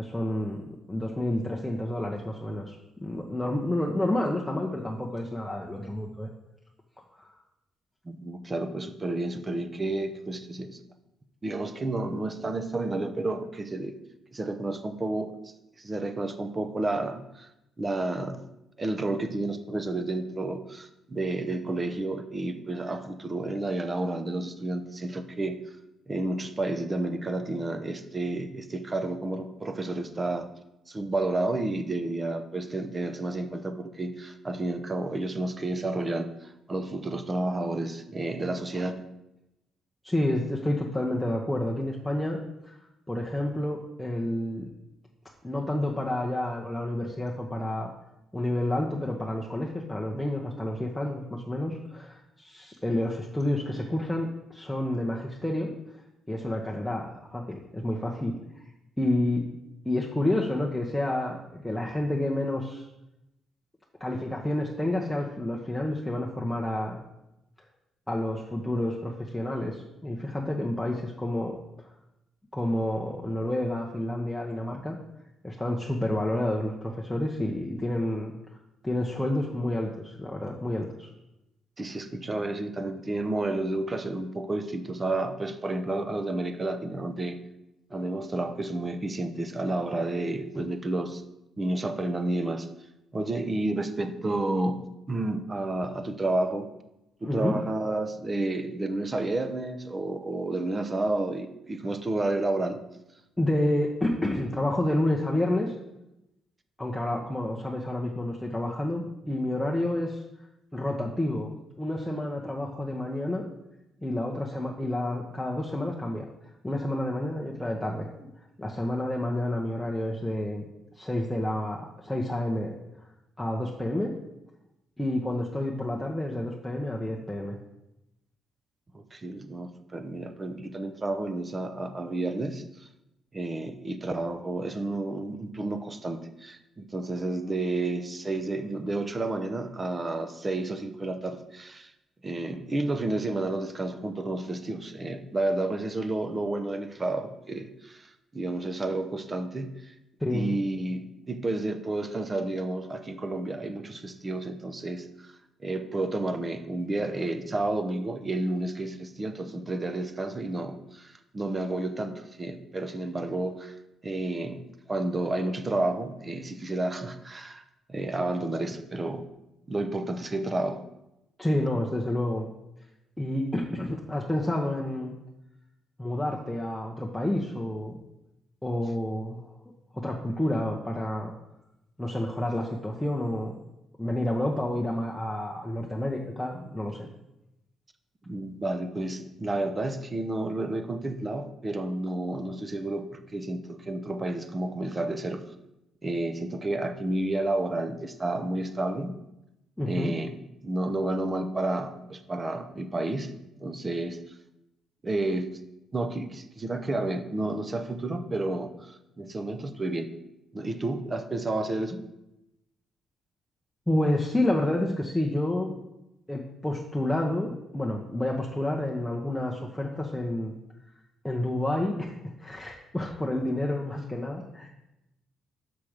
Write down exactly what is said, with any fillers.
son dos mil trescientos dólares más o menos. Normal, no está mal, pero tampoco es nada del otro mundo, ¿eh? Claro, pues súper bien, súper bien que, pues, que se, digamos que no, no es tan extraordinario, pero que se, que se reconozca un poco, que se reconozca un poco la, la, el rol que tienen los profesores dentro de, del colegio y pues a futuro en la vida laboral de los estudiantes. Siento que en muchos países de América Latina este, este cargo como profesor está subvalorado y debería pues, tenerse más en cuenta porque al fin y al cabo ellos son los que desarrollan a los futuros trabajadores eh, de la sociedad. Sí, estoy totalmente de acuerdo. Aquí en España, por ejemplo, el, no tanto para ya la universidad o para un nivel alto, pero para los colegios, para los niños hasta los diez años más o menos, los estudios que se cursan son de magisterio y es una carrera fácil, es muy fácil. Y, y es curioso, ¿no?, que sea que la gente que menos calificaciones tenga sean los finales que van a formar a, a los futuros profesionales. Y fíjate que en países como, como Noruega, Finlandia, Dinamarca, están súper valorados los profesores y tienen, tienen sueldos muy altos, la verdad, muy altos. Sí, sí, he escuchado eso y también tienen modelos de educación un poco distintos a, pues, por ejemplo, a los de América Latina, donde han demostrado que son muy eficientes a la hora de, pues, de que los niños aprendan y demás. Oye, y respecto mm, a, a tu trabajo, ¿tú uh-huh. trabajas de, de lunes a viernes o, o de lunes a sábado? ¿Y, y cómo es tu horario laboral? De, trabajo de lunes a viernes, aunque ahora, como sabes, ahora mismo no estoy trabajando, y mi horario es rotativo. Una semana trabajo de mañana y la otra semana y la, cada dos semanas cambia. Una semana de mañana y otra de tarde. La semana de mañana mi horario es de seis a eme a dos pe eme y cuando estoy por la tarde es de dos pe eme a diez pe eme. Ok, no, super. Mira, pues yo también trabajo de lunes a, a, a viernes. Eh, y trabajo, es un, un turno constante, entonces es de, seis de, de ocho de la mañana a seis o cinco de la tarde, eh, y los fines de semana los descanso junto con los festivos. Eh, la verdad, pues eso es lo, lo bueno de mi trabajo, que digamos es algo constante. Sí. y, y pues de, puedo descansar, digamos, aquí en Colombia hay muchos festivos, entonces eh, puedo tomarme un viernes, el sábado, domingo y el lunes que es festivo, entonces son tres días de descanso y no no me agobio tanto, ¿sí? Pero sin embargo, eh, cuando hay mucho trabajo, eh, sí quisiera eh, abandonar esto, pero lo importante es que hay trabajo. Sí, no, es desde luego. ¿Y has pensado en mudarte a otro país o, o otra cultura para, no sé, mejorar la situación o venir a Europa o ir a, a Norteamérica? No lo sé. Vale, pues la verdad es que no lo, lo he contemplado, pero no, no estoy seguro porque siento que en otro país es como comenzar de cero. Eh, siento que aquí mi vida laboral está muy estable, uh-huh. eh, no, no gano mal para, pues, para mi país, entonces eh, no, quisiera quedarme, no, no sé a futuro, pero en este momento estoy bien. ¿Y tú has pensado hacer eso? Pues sí, la verdad es que sí, yo he postulado, bueno, voy a postular en algunas ofertas en, en Dubái, por el dinero más que nada,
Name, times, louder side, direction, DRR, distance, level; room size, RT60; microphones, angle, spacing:
voice 1, 0.0-6.3 7.2-7.3 40.0-42.4 42.6-42.7 43.1-44.7 45.4-47.9 48.3-55.7 56.3-58.7 59.0-59.5 59.9-62.8 64.0-67.0 68.1-71.6 72.5-75.0 75.4-81.1 97.2-97.5 103.4-105.7 106.8-110.2 110.7-113.5 114.0-118.3 118.6-120.6 120.9-122.7 123.4-124.2 125.0-127.6 150.2-150.6 171.4-172.5 173.2-175.2 176.0-178.0 178.6-179.5 179.9-181.3 182.0-183.6 184.0-187.1 199.8-200.1 213.9-215.8 216.3-220.6 221.2-224.7, left 1 dB, 5° left, -2 dB, 0.9 m, -29 dB
voice 2, 8.0-10.8 11.4-13.9 14.3-17.5 17.8-18.4 18.8-25.6 26.1-30.5 30.9-39.0 81.8-87.4 87.9-91.2 91.6-92.7 93.1-94.8 95.1-96.7 97.2-102.8 128.9-132.9 133.3-141.9 142.2-149.9 150.3-155.3 155.6-163.8 164.0-164.6 164.9-167.6 167.9-169.2 169.7-170.8 188.3-195.4 196.0-199.1 199.8-200.3 200.6-203.3 203.6-204.2 205.0-205.6 205.9-210.1 210.5-212.0, right 2 dB, 25° right, 9 dB, 0.8 m, -31 dB
6.0 x 5.9 x 5.0 m, 0.89 s
cardioid pair, 90°, 0 cm